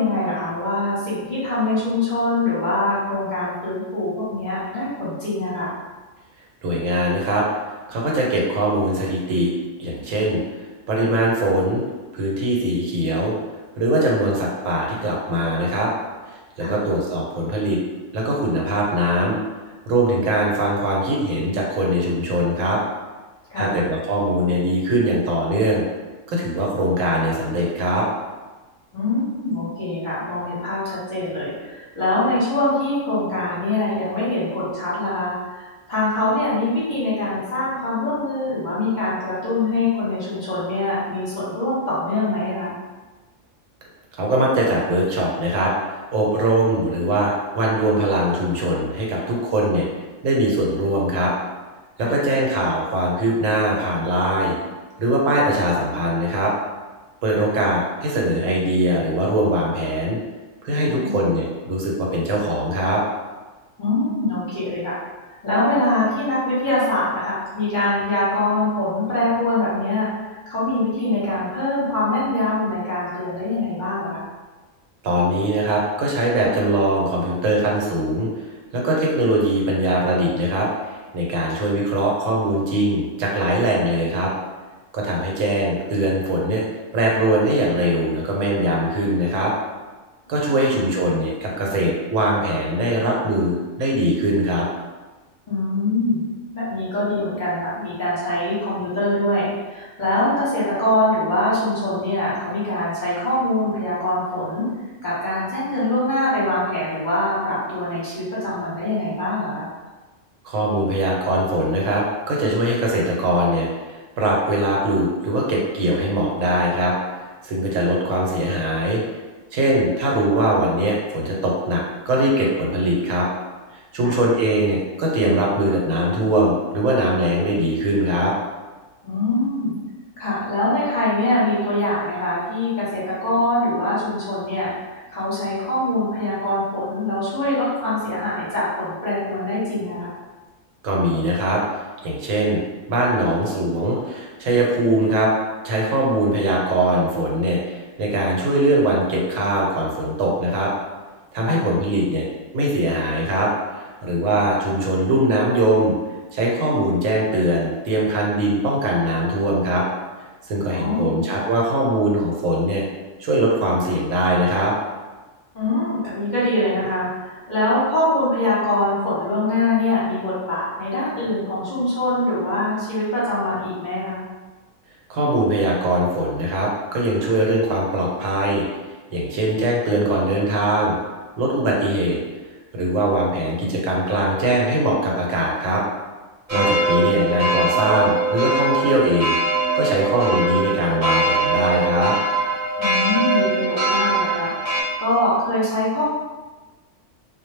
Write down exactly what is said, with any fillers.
ยังไงอะคะว่าสิ่งที่ทำในชุมชนหรือว่าโครงการฟื้นฟูพวกเนี้ยได้ผลจริงอะค่ะหน่วยงานนะครับเขาก็จะเก็บข้อมูลสถิติอย่างเช่นปริมาณฝนพื้นที่สีเขียวหรือว่าจำนวนสัตว์ป่าที่กลับมานะครับแล้วก็ตรวจสอบผลผลิตแล้วก็คุณภาพน้ำรวมถึงการฟังความคิดเห็นจากคนในชุมชนครับถ้าเกิดค่ะว่าข้อมูลเนี่ยดีขึ้นอย่างต่อเนื่องก็ถือว่าโครงการเนี่ยสำเร็จครับ อืมโอเคค่ะมองเห็นภาพชัดเจนเลยแล้วในช่วงที่โครงการเนี่ยยังไม่เห็นผลชัดล่ะคะทางเขาเนี่ยมีวิธีในการสร้างความร่วมมือหรือว่ามีการกระตุ้นให้คนในชุมชนเนี่ยมีส่วนร่วมต่อเนื่องไหมอะคะเขาก็มักจะจัดเวิร์กช็อปนะครับอบรมหรือว่าวันรวมพลังชุมชนให้กับทุกคนเนี่ยได้มีส่วนร่วมครับแล้วก็แจ้งข่าวความคืบหน้าผ่านไลน์หรือว่าป้ายประชาสัมพันธ์นะครับเปิดโอกาสให้เสนอไอเดียหรือว่าร่วมวางแผนเพื่อให้ทุกคนเนี่ยรู้สึกว่าเป็นเจ้าของครับ อืมโอเคเลยค่ะแล้วเวลาที่นักวิทยาศาสตร์นะคะมีการพยากรณ์ฝนแปรปรวนแบบเนี้ยเขามีวิธีในการเพิ่มความแม่นยำในการเตือนได้ยังไงบ้างอะคะตอนนี้นะครับก็ใช้แบบจำลองคอมพิวเตอร์ขั้นสูงแล้วก็เทคโนโลยีปัญญาประดิษฐ์นะครับในการช่วยวิเคราะห์ข้อมูลจริงจากหลายแหล่งเลยครับก็ทำให้แจ้งเตือนฝนเนี่ยแปรปรวนได้อย่างเร็วแล้วก็แม่นยำขึ้นนะครับก็ช่วยให้ชุมชนเนี่ยกับเกษตรวางแผนได้รับมือได้ดีขึ้นครับ อืมแบบนี้ก็ดีเหมือนกันค่ะมีการใช้คอมพิวเตอร์ด้วยแล้วเกษตรกรหรือว่าชุมชนเนี่ยเขามีการใช้ข้อมูลพยากรณ์ฝนกับการแจ้งเตือนล่วงหน้าไปวางแผนหรือว่าปรับตัวในชีวิตประจำวันได้ยังไงบ้างเหรอคะข้อมูลพยากรณ์ฝนนะครับก็จะช่วยให้เกษตรกรเนี่ยปรับเวลาปลูกหรือว่าเก็บเกี่ยวให้เหมาะได้ครับซึ่งก็จะลดความเสียหายเช่นถ้ารู้ว่าวันเนี้ยฝนจะตกหนักก็รีบเก็บผลผลิตครับชุมชนเองเนี่ยก็เตรียมรับมือกับน้ำท่วมหรือว่าน้ำแล้งได้ดีขึ้นครับ อืมค่ะแล้วในไทยเนี่ยมีตัวอย่างไหมคะที่เกษตรกรหรือว่าชุมชนเนี่ยเขาใช้ข้อมูลพยากรณ์ฝนแล้วช่วยลดความเสียหายจากฝนแปรปรวนได้จริงนะคะก็มีนะครับอย่างเช่นบ้านหนองสวงชัยภูมิครับใช้ข้อมูลพยากรณ์ฝนเนี่ยในการช่วยเรื่องวันเก็บข้าวก่อนฝนตกนะครับทำให้ผลผลิตเนี่ยไม่เสียหายครับหรือว่าชุมชนลุ่มน้ำยมใช้ข้อมูลแจ้งเตือนเตรียมคันดินป้องกันน้ำท่วมครับซึ่งก็อ๋อ เห็นผลชัดว่าข้อมูลของฝนเนี่ยช่วยลดความเสี่ยงได้นะครับ อืมแบบนี้ก็ดีเลยนะคะแล้วข้อมูลพยากรณ์ฝนล่วงหน้าเนี่ยมีบทบาทในด้านอื่นของชุมชนหรือว่าชีวิตประจำวันอีกไหมคะข้อมูลพยากรณ์ฝนนะครับก็ยังช่วยเรื่องความปลอดภัยอย่างเช่นแจ้งเตือนก่อนเดินทางลดอุบัติเหตุหรือว่าวางแผนกิจกรรมกลางแจ้งให้เหมาะกับอากาศครับนอกจากนี้เนี่ยงานก่อสร้างหรือว่าท่องเที่ยวเองก็ใช้ข้อมูลนี้ในการวางแผนได้ครับ อืมมีประโยชน์มากเลยนะคะก็เคยใช้ข้อ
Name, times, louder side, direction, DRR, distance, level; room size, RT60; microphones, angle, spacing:
voice 1, 0.0-5.8 16.6-16.8 23.5-23.8 28.9-42.8 52.0-52.2 60.8-61.3 63.8-64.9 65.3-74.3 90.5-90.8 95.5-96.3 96.5-104.7 105.0-109.7 124.0-124.2 129.0-129.8 130.2-140.1 151.4-151.7 160.7-161.2 165.5-174.2 186.5-186.8 192.8-194.5 195.0-196.0, left 2 dB, 45° left, -9 dB, 0.7 m, -23 dB
voice 2, 6.6-7.5 7.9-9.5 9.8-10.4 10.9-11.8 12.1-13.3 13.8-15.9 16.6-17.8 18.1-19.4 19.9-22.8 23.6-25.8 26.3-28.1 44.2-49.9 50.2-51.3 52.0-54.6 55.0-56.5 57.2-60.2 60.6-63.0 75.0-78.5 78.7-84.3 84.9-86.6 86.9-89.5 90.3-94.7 110.4-117.2 117.4-119.0 119.5-123.3 123.9-128.3 140.8-141.6 142.0-142.6 142.9-145.3 145.6-150.7 151.3-152.3 152.5-153.5 153.7-156.0 156.3-159.9 160.5-162.8 163.2-164.7 175.1-178.6 179.1-181.0 181.4-182.2 182.7-185.8 186.5-189.3 189.7-192.2, right 1 dB, 80° right, -2 dB, 1.0 m, -21 dB
sound 1, 186.5-194.8, right 2 dB, 40° right, 0.8 m, -22 dB
2.1 x 2.0 x 3.1 m, 1.2 s
omnidirectional pair, 1.3 m